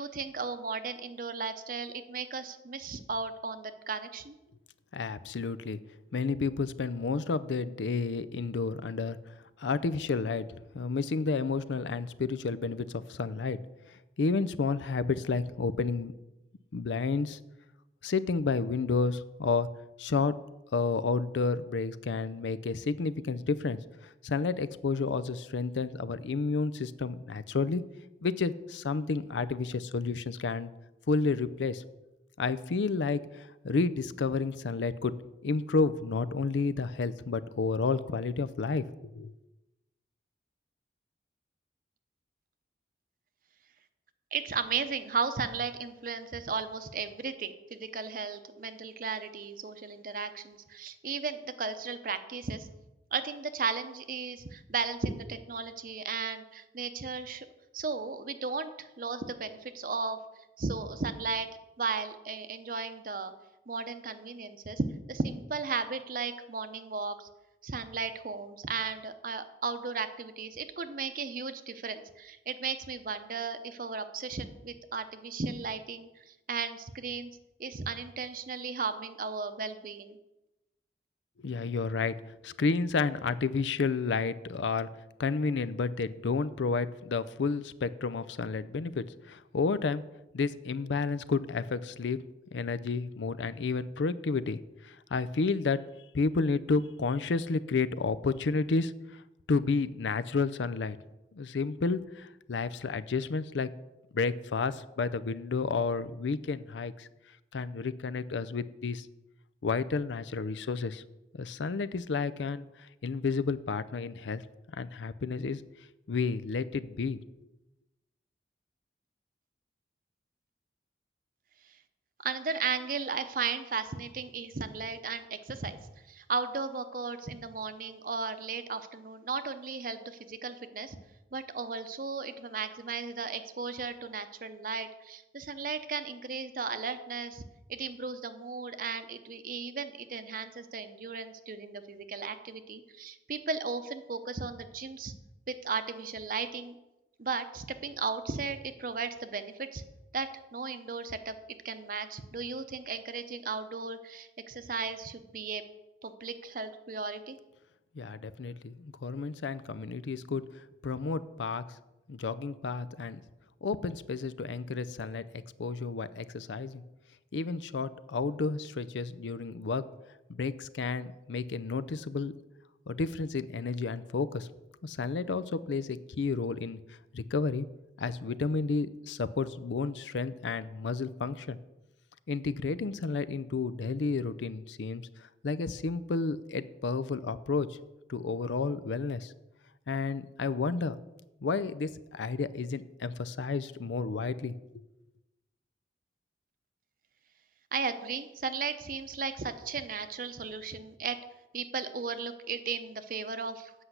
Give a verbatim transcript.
You think our modern indoor lifestyle it make us miss out on that connection? Absolutely. Many people spend most of their day indoor under artificial light, uh, missing the emotional and spiritual benefits of sunlight. Even small habits like opening blinds, sitting by windows, or short uh, outdoor breaks can make a significant difference. Sunlight exposure also strengthens our immune system naturally, which is something artificial solutions can fully replace. I feel like rediscovering sunlight could improve not only the health but overall quality of life. It's amazing how sunlight influences almost everything: physical health, mental clarity, social interactions, even the cultural practices. I think the challenge is balancing the technology and nature sh- so we don't lose the benefits of so sunlight while uh, enjoying the modern conveniences. The simple habit like morning walks, sunlight homes, and uh, outdoor activities it could make a huge difference. It makes me wonder if our obsession with artificial lighting and screens is unintentionally harming our well being. Yeah, you're right. Screens and artificial light are convenient, but they don't provide the full spectrum of sunlight benefits. Over time, this imbalance could affect sleep, energy, mood, and even productivity. I feel that people need to consciously create opportunities to be natural sunlight. Simple lifestyle adjustments like breakfast by the window or weekend hikes can reconnect us with these vital natural resources. The sunlight is like an invisible partner in health and happiness is we let it be. Another angle I find fascinating is sunlight and exercise. Outdoor workouts in the morning or late afternoon not only help the physical fitness but also it will maximize the exposure to natural light. The sunlight can increase the alertness, it improves the mood, and it will even it enhances the endurance during the physical activity. People often focus on the gyms with artificial lighting, but stepping outside it provides the benefits that no indoor setup it can match. Do you think encouraging outdoor exercise should be a public health priority? Yeah, definitely. Governments and communities could promote parks, jogging paths, and open spaces to encourage sunlight exposure while exercising. Even short outdoor stretches during work breaks can make a noticeable difference in energy and focus. Sunlight also plays a key role in recovery as vitamin D supports bone strength and muscle function. Integrating sunlight into daily routine seems like a simple yet powerful approach to overall wellness. And I wonder why this idea isn't emphasized more widely. I agree. Sunlight seems like such a natural solution, yet people overlook it in the favor of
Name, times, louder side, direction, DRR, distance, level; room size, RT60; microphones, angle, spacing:
voice 1, 0.0-4.4 44.3-52.7 53.1-57.5 57.7-60.2 60.6-61.5 61.8-63.3 63.7-67.3 67.6-77.3 77.6-80.2 122.2-125.8 126.1-131.0 131.3-137.4 137.7-145.2 145.5-146.8 147.2-149.8 150.1-151.4 151.6-155.6 156.0-157.4 197.7-201.2 201.5-203.7, right 4 dB, 50° right, 11 dB, 0.7 m, -35 dB
voice 2, 4.9-5.8 6.1-9.2 9.6-10.5 10.7-13.6 14.2-16.1 16.7-17.4 18.0-19.7 20.0-20.4 20.7-23.8 24.2-27.8 28.2-30.7 31.1-31.8 32.4-35.1 35.4-39.3 81.4-82.1 82.4-84.9 85.2-90.0 90.3-92.2 92.5-95.8 96.1-98.9 99.5-101.0 101.3-103.7 104.1-107.1 107.5-109.1 109.6-111.0 111.3-112.7 113.0-114.4 114.8-115.6 116.1-117.2 157.9-160.4 160.8-161.7 162.1-163.2 163.6-165.3 165.6-166.8 167.3-169.9 170.3-172.3 172.9-174.5 174.8-176.8 177.1-177.7 178.0-181.6 182.3-185.0 185.4-187.8 188.1-189.3 189.9-191.0 191.4-194.8, left 4 dB, 90° left, 15 dB, 0.5 m, -31 dB
8.1 x 5.7 x 7.9 m, 0.97 s
head